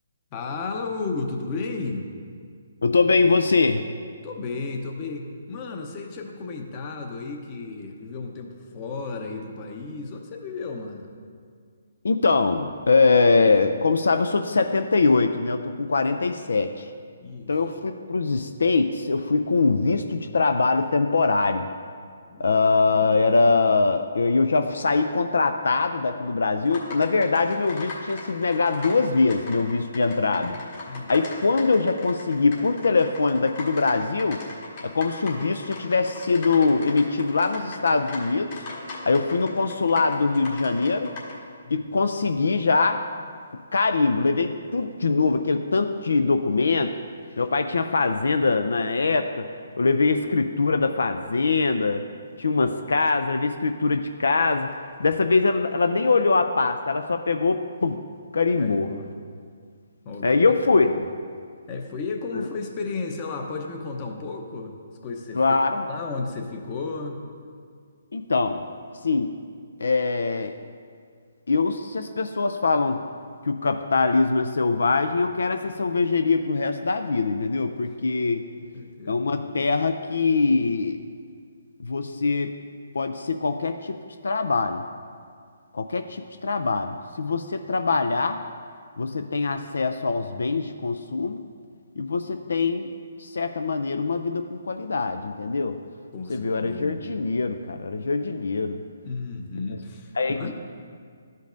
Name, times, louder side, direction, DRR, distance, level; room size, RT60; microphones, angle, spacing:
voice 1, 0.3-2.1 4.2-11.1 16.0-16.2 17.2-17.5 22.3-22.4 30.9-31.1 41.6-41.8 58.6-59.1 60.0-60.5 60.7-60.9 61.7-64.7 65.0-67.2 78.7-79.3 96.1-97.0 99.0-100.5, left 4 dB, 30° left, 2 dB, 0.8 m, -33 dB
voice 2, 2.8-3.8 12.0-16.9 17.5-21.7 22.4-30.6 31.1-34.4 34.8-38.5 39.1-41.1 41.7-43.0 43.7-47.0 47.4-49.4 49.8-52.0 52.4-54.7 55.0-58.0 58.3-58.9 60.2-60.9 62.3-62.5 65.3-65.8 68.1-68.6 69.0-69.3 69.8-70.5 71.5-73.0 73.5-78.4 79.1-81.0 81.8-82.5 82.9-84.0 84.2-84.8 85.7-88.4 89.0-91.4 92.0-92.9 93.2-95.8 96.3-98.8 100.2-100.5, left 4 dB, 80° left, 7 dB, 0.4 m, -23 dB
sound 1, 26.7-41.4, left 2 dB, 50° left, 1.7 m, -39 dB
12.5 x 5.2 x 2.6 m, 2.1 s
hypercardioid pair, 150°, 0 cm